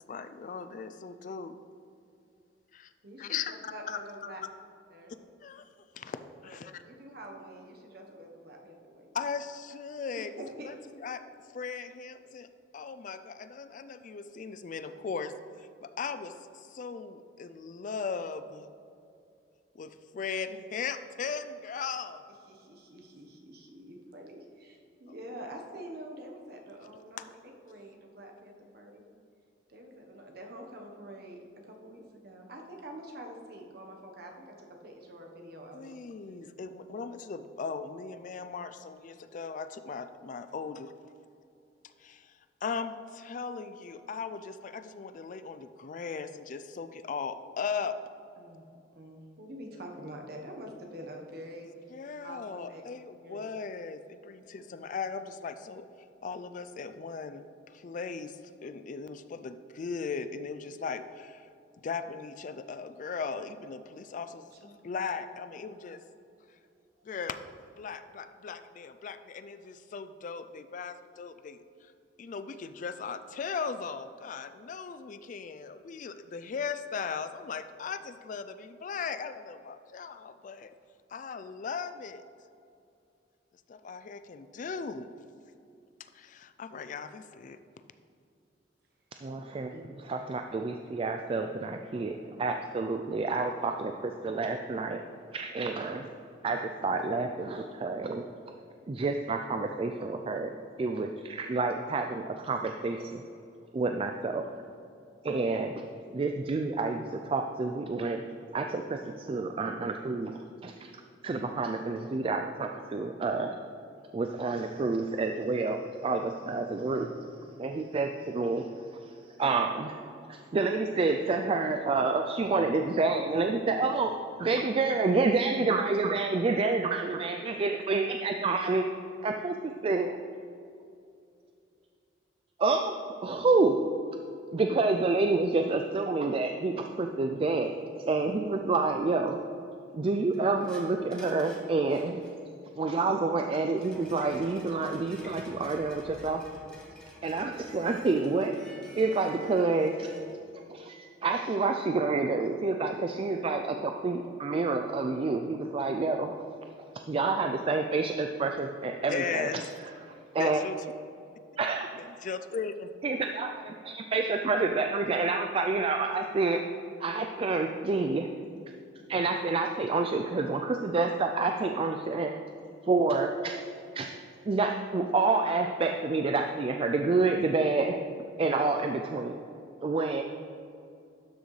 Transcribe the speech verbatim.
It's like, oh, there's some too. You should dress up with a black panther. You do Halloween, you should dress up as a black panther. I should. Let's I, Fred Hampton. Oh my God. I don't, I never even seen this man, of course, but I was so in love with Fred Hampton, girl. You funny. Yeah, I seen them. They was at the um, eighth grade, the Black Panther party. They was at the, that homecoming parade a couple weeks ago. I think I was trying to see, go on my phone. I think I took a picture or a video of it. Please. And when I went to the oh, Million Man March some years ago, I took my, my oldest. I'm telling you, I was just like, I just wanted to lay on the grass and just soak it all up. Mm-hmm. You be talking about that. That must have been a very... Girl, it was. It brings tears to my eyes. I'm just like, so all of us at one place, and it was for the good, and it was just like dapping each other up. Girl, even the police officers, black. I mean, it was just, girl, black, black, black there, black there, and it's just so dope. They vibes were dope. They... You know, we can dress our tails off. God knows we can. We the hairstyles. I'm like, I just love to be black. I don't know about y'all, but I love it. The stuff our hair can do. All right, y'all, that's it. Well, Sherry was talking about do we see ourselves in our kids? Absolutely. I was talking to Krista last night, and I just started laughing because just my conversation with her, it was like having a conversation with myself. And this dude I used to talk to, we went, I took Krista to um, on a cruise to the Bahamas, and this dude I was talking to uh, was on the cruise as well, all of us as a group. And he said to me, um, the lady said to her, uh, she wanted this bag. And the lady said, oh, baby girl, get daddy to buy your bag, get daddy to buy your bag, he get it for you, he got some money. And Krista said, oh, who? Because the lady was just assuming that he was Krista's dad. And he was like, yo, do you ever look at her and when y'all going at it, he was like, do you feel like, do you feel like you arguing with yourself? And I was just like, what? It's like, because I see why she get on your nerves. He was like, because she is like a complete mirror of you. He was like, yo, y'all have the same facial expressions and everything. Yes. And just he said, y'all have the same facial expressions and everything. And I was like, you know, I said, I can see. And I said, I take ownership because when Krista does stuff, I take ownership for not all aspects of me that I see in her, the good, the bad, and all in between. When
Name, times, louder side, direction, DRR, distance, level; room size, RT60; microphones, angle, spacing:
voice 1, 0.0-1.6 2.7-2.9 3.2-4.3 5.4-5.7 5.9-6.8 9.1-10.3 10.6-11.2 11.5-12.5 12.7-18.7 19.7-22.2 35.7-40.8 42.0-42.3 42.6-47.9 51.9-55.9 56.2-61.5 61.8-64.5 64.8-66.0 67.0-67.4 67.8-71.6 72.2-80.7 81.1-82.2 83.7-85.1 86.1-87.6 159.1-159.6 160.4-160.8 161.9-162.9, left 5 dB, 45° left, 11 dB, 0.3 m, -38 dB
voice 2, 3.0-3.4 3.7-4.4 4.9-5.2 6.4-9.1 10.1-10.7 22.5-29.0 29.7-36.0 48.4-48.6 48.9-51.7 52.2-52.8 53.2-53.5 54.5-54.7 64.6-64.8 67.0-67.1 89.7-89.8, right 1 dB, 60° right, 2 dB, 1.1 m, -46 dB
voice 3, 89.2-89.7 90.1-95.0 95.3-96.1 96.4-98.2 98.9-100.5 100.8-103.2 103.7-104.5 105.2-105.8 106.1-108.2 108.5-110.9 111.2-113.6 114.1-117.1 117.6-119.1 119.4-124.1 124.4-128.8 129.2-130.2 132.6-133.0 133.2-133.8 134.5-137.7 138.0-139.4 139.9-142.2 142.8-146.4 147.2-148.6 149.0-150.1 150.5-156.4 157.1-159.5 160.1-160.6 161.6-161.9 163.0-166.6 167.0-168.3 169.1-172.3 172.8-173.6 173.9-174.2 174.5-178.0 178.4-179.3 179.8-180.2, right 3 dB, 30° right, 5 dB, 0.3 m, -28 dB
sound 1, 138.2-138.3 140.3-142.8 143.6-150.3, equal, 5° left, 1.2 m, -51 dB
12.0 x 6.3 x 3.2 m, 2.5 s
head